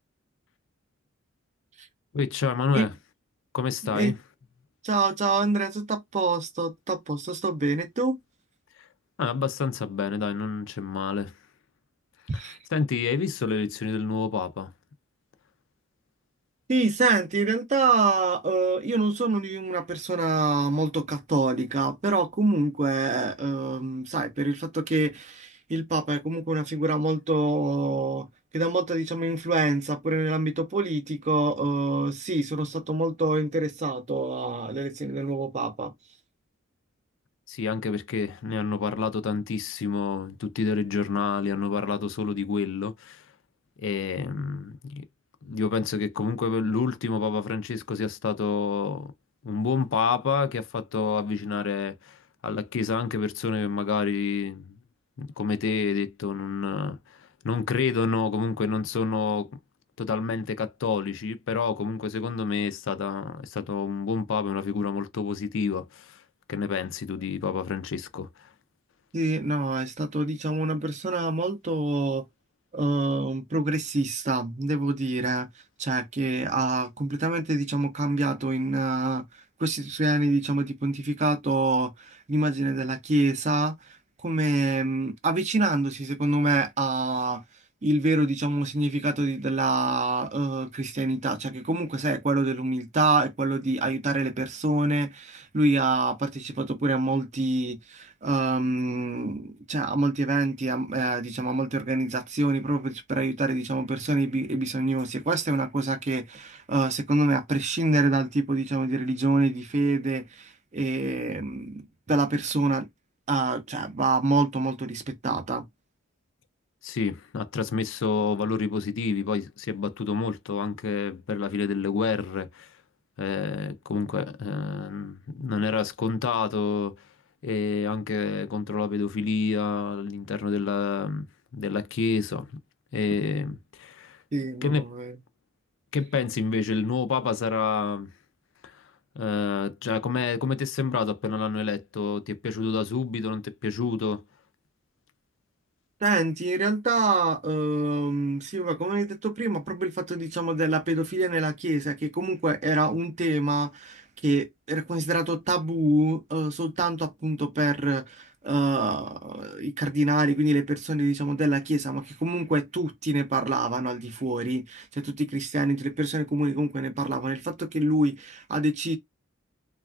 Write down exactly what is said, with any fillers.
Ui, ciao E, Emanuele, come stai? e- ciao, ciao Andrea, tutto a posto, tutto a posto, sto bene. Tu? Ah, abbastanza bene, dai, non c'è male. Senti, hai visto le elezioni del nuovo Papa? Sì, senti, in realtà eh, io non sono di una persona molto cattolica, però comunque, ehm, sai, per il fatto che il Papa è comunque una figura molto, che dà molta, diciamo, influenza pure nell'ambito politico, eh, sì, sono stato molto interessato alle elezioni del nuovo Papa. Sì, anche perché ne hanno parlato tantissimo in tutti i telegiornali, hanno parlato solo di quello. E mm, io penso che comunque l'ultimo Papa Francesco sia stato un buon Papa che ha fatto avvicinare alla Chiesa anche persone che magari, come te hai detto, non, non credono, comunque non sono totalmente cattolici, però comunque secondo me è stata- è stato un buon Papa e una figura molto positiva. Che ne pensi tu di Papa Francesco? Sì, no, è stato, diciamo, una persona molto eh, progressista, devo dire, cioè che ha completamente, diciamo, cambiato in eh, questi suoi anni, diciamo, di pontificato l'immagine della Chiesa, come mh, avvicinandosi, secondo me, a il vero, diciamo, significato di- della eh, cristianità, cioè che comunque, sai, è quello dell'umiltà, è quello di aiutare le persone. Lui ha partecipato pure a molti ehm, cioè, a molti eventi, a, eh, diciamo, a molte organizzazioni proprio per aiutare, diciamo, persone e, bi- e bisognosi. E questa è una cosa che, eh, secondo me, a prescindere dal tipo, diciamo, di religione, di fede e mh, della persona, eh, cioè, va molto, molto rispettata. Sì, ha trasmesso valori positivi, poi si è battuto molto anche per la fine delle guerre. Eh, comunque ehm, non era scontato e anche contro la pedofilia all'interno della, della Chiesa. E Sì, che ne- no, eh. che pensi invece? Il nuovo Papa sarà... eh, cioè, come, come ti è sembrato appena l'hanno eletto? Ti è piaciuto da subito? Non ti è piaciuto? Senti, in realtà, ehm, sì, vabbè, come hai detto prima, proprio il fatto, diciamo, della pedofilia nella Chiesa, che comunque era un tema che era considerato tabù, eh, soltanto appunto per, eh, i cardinali, quindi le persone, diciamo, della Chiesa, ma che comunque tutti ne parlavano al di fuori, cioè tutti i cristiani, tutte le persone comuni comunque ne parlavano. Il fatto che lui ha deciso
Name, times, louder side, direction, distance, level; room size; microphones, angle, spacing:
voice 1, 2.1-2.9 3.5-4.1 8.8-8.9 9.2-11.3 12.3-14.7 37.5-43.3 43.8-45.0 45.4-49.1 49.4-54.7 55.2-59.5 60.0-66.2 66.5-68.5 116.8-122.8 123.2-127.1 127.4-131.3 131.5-132.6 132.9-134.2 134.6-134.8 135.9-138.1 138.6-138.8 139.2-144.2, left 5 dB, 65° left, 0.4 m, -28 dB
voice 2, 4.8-8.2 12.3-12.6 16.7-28.3 28.5-35.9 69.1-72.2 72.7-75.5 75.8-79.2 79.6-83.7 84.2-87.4 87.8-112.9 113.3-115.6 134.3-135.1 146.0-169.0, right 2 dB, 35° right, 0.4 m, -26 dB
3.3 x 2.3 x 2.3 m
head